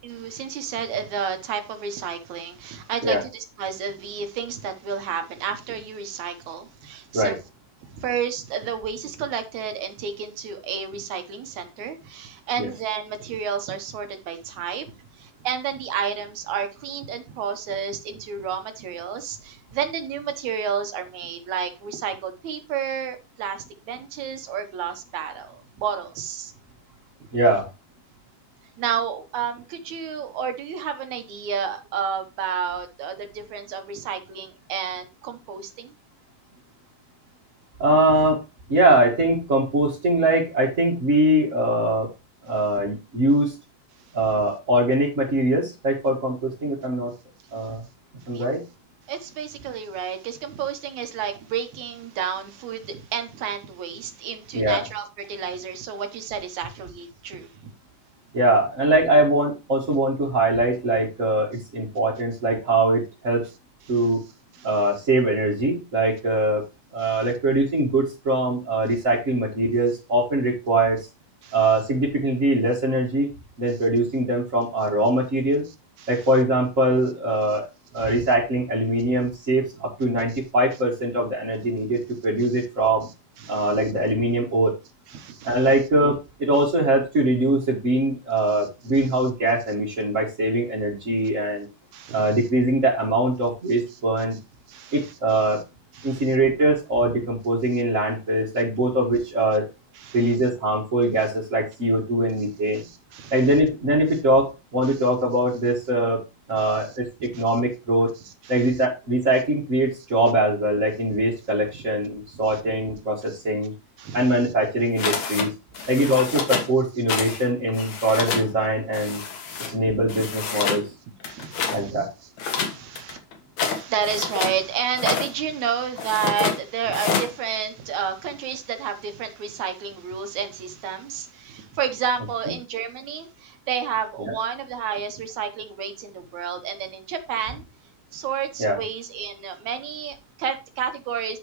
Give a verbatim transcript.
to- since you said uh, the type of recycling, I'd like Yeah, to discuss uh, the things that will happen after you recycle. So, right. first, the waste is collected and taken to a recycling center, and Yes. then materials are sorted by type, and then the items are cleaned and processed into raw materials. Then the new materials are made, like recycled paper, plastic benches, or glass bottle bottles. Yeah. Now, um, could you or do you have an idea about uh, the difference of recycling and composting? Uh, yeah, I think composting, like, I think we uh, uh, used uh, organic materials, like for composting, if I'm not, uh, if I'm Yeah, right. it's basically right because composting is like breaking down food and plant waste into Yeah. natural fertilizers. So what you said is actually true. Yeah, and like I want also want to highlight like uh, its importance, like how it helps to uh, save energy. Like uh, uh, like producing goods from uh, recycling materials often requires uh, significantly less energy than producing them from a raw material. Like for example, uh, uh, recycling aluminium saves up to ninety-five percent of the energy needed to produce it from uh, like the aluminium ore. And like uh, it also helps to reduce the green uh, greenhouse gas emission by saving energy and uh, decreasing the amount of waste burned. It uh, incinerators or decomposing in landfills, like both of which uh, releases harmful gases like C O two and methane. Like then if then if we talk want to talk about this uh, uh, this economic growth, like recy- recycling creates job as well, like in waste collection, sorting, processing, and manufacturing industries. Like it also supports innovation in product design and sustainable business models like that. That is right. And uh, did you know that there are different uh, countries that have different recycling rules and systems? For example, Okay. in Germany, they have Yeah. one of the highest recycling rates in the world. And then in Japan, sorts Yeah. waste in many cat- categories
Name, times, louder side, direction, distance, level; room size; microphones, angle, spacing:
voice 1, 0.0-7.4 7.9-14.8 15.2-26.5 28.8-35.9 48.3-48.5 49.1-57.7 63.9-64.1 64.6-64.7 67.0-67.3 71.4-71.6 76.0-76.2 78.0-78.2 80.3-80.4 82.4-82.7 83.4-83.8 85.1-85.7 89.0-89.1 91.9-92.3 94.7-95.4 95.9-96.4 100.0-100.4 102.7-103.5 104.9-105.0 106.6-106.7 107.3-107.4 108.4-108.7 112.5-112.6 114.0-114.4 115.8-116.1 119.2-119.8 121.2-122.0 122.4-123.2 123.7-137.6 138.1-141.4, right 7 dB, 80° right, 2.5 m, -31 dB
voice 2, 27.3-27.6 37.8-38.4 38.7-42.1 42.4-43.5 44.1-47.1 47.5-47.8 48.3-48.6 54.5-54.8 58.3-63.5 63.9-64.2 64.6-66.6 66.9-71.0 71.5-73.3 73.6-75.6 76.1-77.7 77.9-83.1 83.5-84.7 85.4-91.7 92.1-94.3 94.9-95.6 96.0-99.6 100.1-102.8 103.3-106.2 106.5-108.1 108.5-113.7 114.1-115.5 115.9-119.2 119.6-120.8 121.7-122.1 134.2-134.3 138.6-138.8, right 1 dB, 30° right, 1.7 m, -22 dB
sound 1, 115.0-115.5 115.7-116.7 117.1-117.4 117.7-118.5 118.9-119.7 120.1-120.8 121.2-121.8 122.4-124.6 124.9-125.3 126.0-126.6 126.9-127.3, left 6 dB, 75° left, 2.9 m, -27 dB
13.0 x 5.0 x 3.2 m
omnidirectional pair, 3.3 m